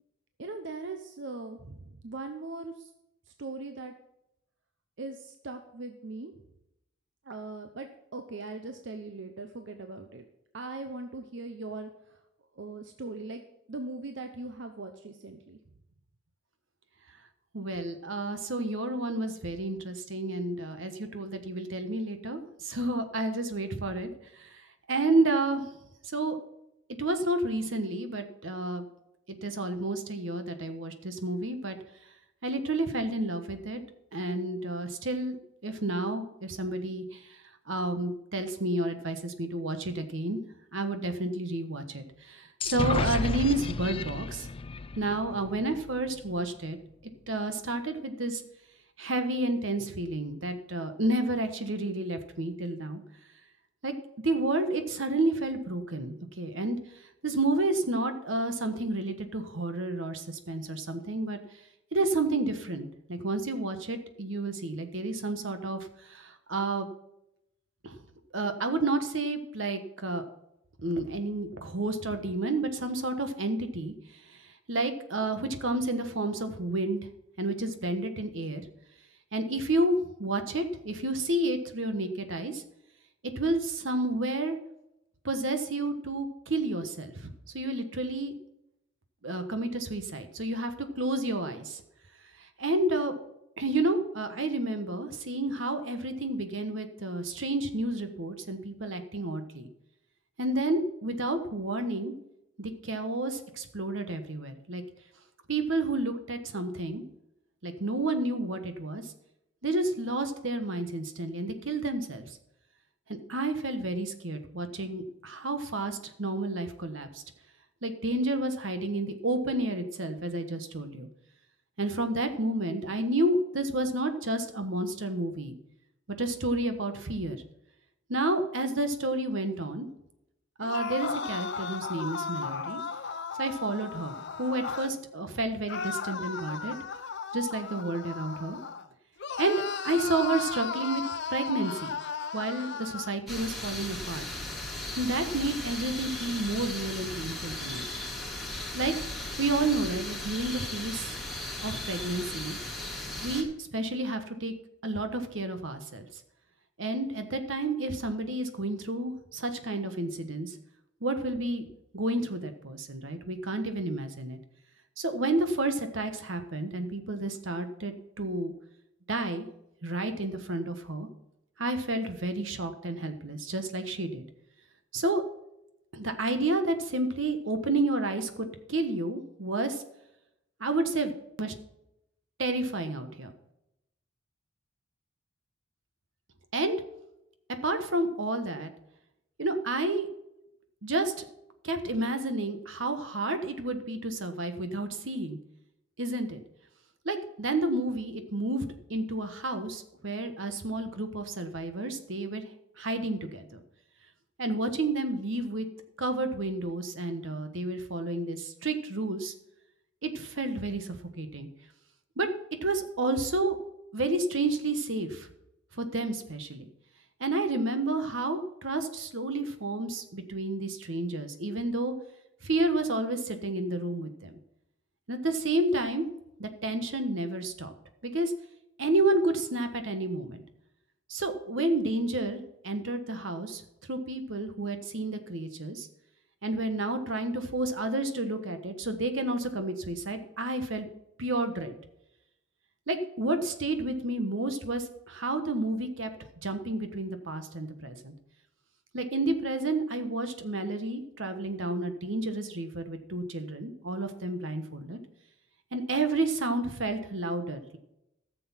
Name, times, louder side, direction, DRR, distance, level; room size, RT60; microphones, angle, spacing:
voice 1, 0.4-2.9 3.3-3.9 5.0-6.3 7.2-10.2 10.5-12.2 12.5-13.4 13.7-15.6, right 3 dB, 70° right, 7 dB, 0.8 m, -40 dB
voice 2, 17.5-24.1 24.4-24.5 24.9-25.7 26.0-26.4 27.0-28.9 29.4-31.8 32.4-33.8 34.1-37.2 37.7-40.4 40.7-44.5 45.0-46.8 47.3-48.4 49.0-53.0 53.8-53.9 54.2-56.8 57.2-61.4 61.9-66.9 67.8-68.0 68.3-70.2 70.8-73.9 74.7-77.0 77.4-78.6 79.3-82.6 83.4-84.6 85.2-88.3 89.2-91.8 92.4-93.2 93.6-99.7 100.4-102.1 102.6-104.8 105.5-107.0 107.6-109.1 109.6-112.4 113.3-117.2 117.8-121.1 121.8-125.6 126.1-127.4 128.1-129.9 130.6-132.8 133.4-136.7 137.3-138.6 139.4-141.0 141.3-142.0 142.3-144.3 144.9-147.8 148.7-148.9 149.4-151.2 151.6-152.6 153.2-154.5 154.8-156.0 156.8-160.6 161.0-161.7 161.9-164.4 165.0-168.5 169.1-169.4 169.8-171.1 171.6-174.2 174.9-175.2 175.9-179.8 180.6-181.1 181.4-181.5 182.4-183.3 186.5-186.8 187.6-188.7 189.4-190.1 190.8-191.2 191.6-195.4 196.0-196.4 197.0-202.4 202.8-203.6 204.4-205.7 206.0-209.3 210.0-211.5 212.2-212.3 212.6-213.6 213.9-215.3 215.7-216.6 217.2-221.9 222.4-224.3 225.1-226.0 226.4-227.7 228.0-228.3 228.8-230.4 231.1-233.6 233.9-235.9 236.4-240.9 241.2-241.8 242.9-246.1 246.4-248.1 248.9-255.0 255.7-257.8, right 2 dB, 85° right, 8 dB, 1.3 m, -30 dB
sound 1, 42.6-46.3, left 4 dB, 30° left, 0.4 m, -33 dB
sound 2, 130.6-135.0 135.7-138.9 139.2-143.2, left 5 dB, 65° left, 0.7 m, -35 dB
sound 3, 143.3-153.4, left 1 dB, ahead, 2.5 m, -37 dB
14.0 x 6.9 x 5.8 m, 0.83 s
head